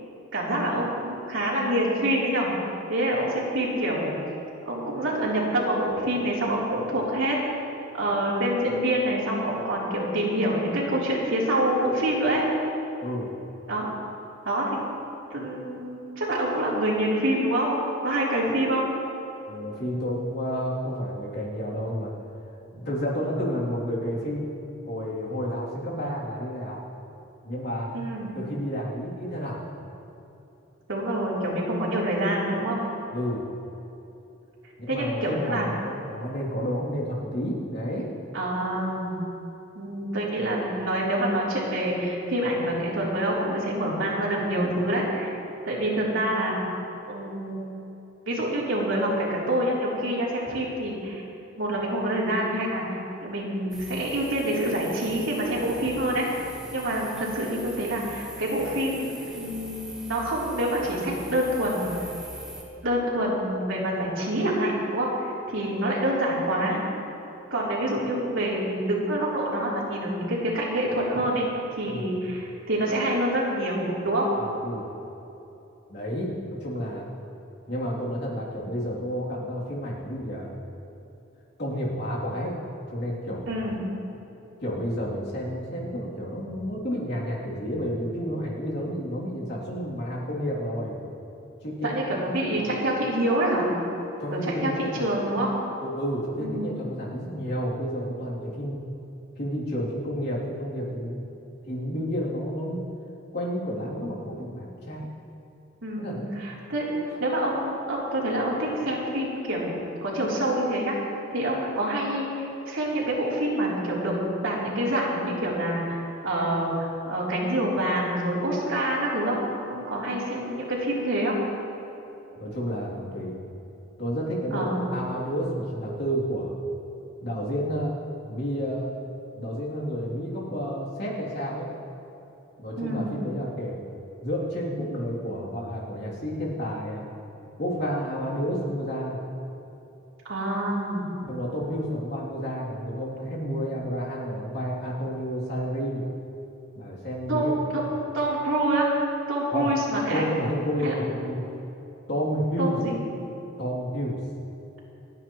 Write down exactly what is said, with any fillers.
cảm giác là ông cũng khá là nghiền phim ấy nhở. Thế là ông xem phim kiểu ông cũng rất là nhập tâm vào bộ phim này, xong ông cũng thuộc hết ờ, tên diễn viên này, xong ông còn kiểu tìm hiểu những cái câu chuyện phía sau bộ phim nữa ấy. Ừ. Đó, đó thì tự- chắc là ông cũng là người nghiền phim đúng không? Nó hay cày phim không? Ừ, phim tôi cũng ờ, không phải là người cày nhiều đâu, mà thực ra tôi đã từng là một người cày phim hồi hồi là học sinh cấp ba là đi làm, nhưng mà Ừ, từ khi đi làm thì ít ít ra làm. đúng rồi, kiểu mình không có nhiều thời gian đúng không? Ừ, nhưng Thế mà nhưng nói kiểu chung như là là nó nên có đúng không, nên cho một tí đấy. ờ, tôi nghĩ là nói nếu mà nói chuyện về phim ảnh và nghệ thuật với ông nó sẽ mở mang ra được nhiều thứ đấy. Tại vì thực ra là ừm, ví dụ như nhiều người hoặc kể cả tôi nhá, nhiều khi ra xem phim thì một là mình không có thời gian, hai là mình sẽ ưu tiên cái sự giải trí khi mà xem bộ phim hơn đấy. Nhưng mà thật sự như tôi thấy là cái bộ phim ừm, nó không, nếu mà chỉ xét đơn thuần đơn thuần về mặt giải trí chẳng hạn đúng không, thì nó lại đơn giản quá. Còn nếu ví dụ như về mình đứng ở góc độ nó là nhìn ở những cái khía cạnh nghệ thuật hơn ấy Ừ. thì thì nó sẽ hay hơn rất là nhiều đúng không? Ừ. Đấy, nói chung là, nhưng mà tôi nói thật là kiểu bây giờ tôi có cảm giác là phim ảnh nó bị ờ, công nghiệp hóa quá ấy, cho nên kiểu Ừ, kiểu bây giờ mình xem xem kiểu, kiểu nó, nó cứ bị nhạt nhạt kiểu gì ấy, bởi vì phim ảnh bây giờ nó bị, nó bị sản xuất một mặt hàng công nghiệp rồi, chứ dạng như kiểu kiểu nó bị chạy theo thị hiếu đấy hả, kiểu trong khi chạy theo thị trường đúng không? ừ, ừ trong khi cái nghệ thuật nó giảm đi rất nhiều, bây giờ nó toàn cái phim phim thị trường, phim công nghiệp, phim công nghiệp thì thì đương nhiên là nó nó quay như kiểu là nó của tình cảm trai. Ừ. Thế là Thế nếu mà ông ông tôi thấy là ông thích xem phim kiểu có chiều sâu như thế nhá, thì ông có hay xem những cái bộ phim mà kiểu được đạt những cái giải như kiểu là ờ, ờ, cánh diều vàng rồi Oscar các thứ không? Ông có hay xem những cái phim thế không? nói chung là tùy. Tôi rất thích cái bộ Ờ, Amadeus một chín tám tư của đạo diễn uh, Mi ờ, đạo diễn là người Mỹ gốc uh, Séc hay sao ấy. Nói ừ, chung là phim đấy là kể dựa trên cuộc đời của hoặc là của nhạc sĩ thiên tài ờ, Wolfgang Amadeus Mozart. à, Trong đó Tom Hanks đóng vai Mozart, còn ông Henry Abraham là đóng vai Antonio Salieri. Mà xem Tom phim Tom Tom Cruise á, Tom không, Cruise mà cái không phải Tom hay Cruise, là không phải Tom Cruise, Tom Tom Hughes. gì? Tom Hughes.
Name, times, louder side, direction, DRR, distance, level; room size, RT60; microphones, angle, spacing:
voice 1, 0.3-2.5 2.9-4.1 4.7-7.4 7.9-12.4 13.7-13.9 14.5-14.8 15.3-17.7 18.0-18.8 27.9-28.3 30.9-32.8 34.9-35.7 38.3-39.2 39.7-45.4 45.7-46.6 47.1-47.6 48.3-51.2 51.6-52.8 53.2-56.3 56.7-59.1 59.4-61.9 62.8-66.8 67.5-71.5 71.8-74.3 83.5-83.8 91.8-93.7 94.3-95.5 96.4-96.7 105.8-106.9 107.2-111.0 111.3-114.1 114.4-119.4 119.7-121.3 124.5-124.8 132.8-133.1 140.3-141.4 147.3-147.8 148.1-148.9 149.3-150.2 150.8-150.9 152.6-153.0, right 1 dB, 85° right, -6 dB, 3.4 m, -26 dB
voice 2, 13.0-13.3 19.4-22.1 22.7-24.5 24.9-26.8 27.4-27.9 28.3-29.6 33.1-33.5 34.8-38.1 43.4-43.6 44.6-44.7 71.8-72.1 74.4-74.9 75.9-77.1 77.7-80.5 81.6-82.6 82.9-83.5 84.6-91.0 91.6-91.9 92.6-92.7 94.2-95.0 95.8-98.8 99.4-101.3 101.6-102.9 103.3-105.1 106.0-106.3 122.4-123.4 124.0-126.5 127.2-128.0 128.2-128.9 129.3-131.7 132.6-133.8 134.2-137.1 137.6-139.2 141.3-146.0 146.7-147.8 149.5-149.7 150.1-151.4 152.1-152.8 153.6-154.2, equal, 55° left, -5 dB, 2.9 m, -30 dB
sound 1, 53.7-62.6, right 1 dB, 5° right, 1.9 m, -42 dB
28.5 x 9.7 x 3.1 m, 3.0 s
head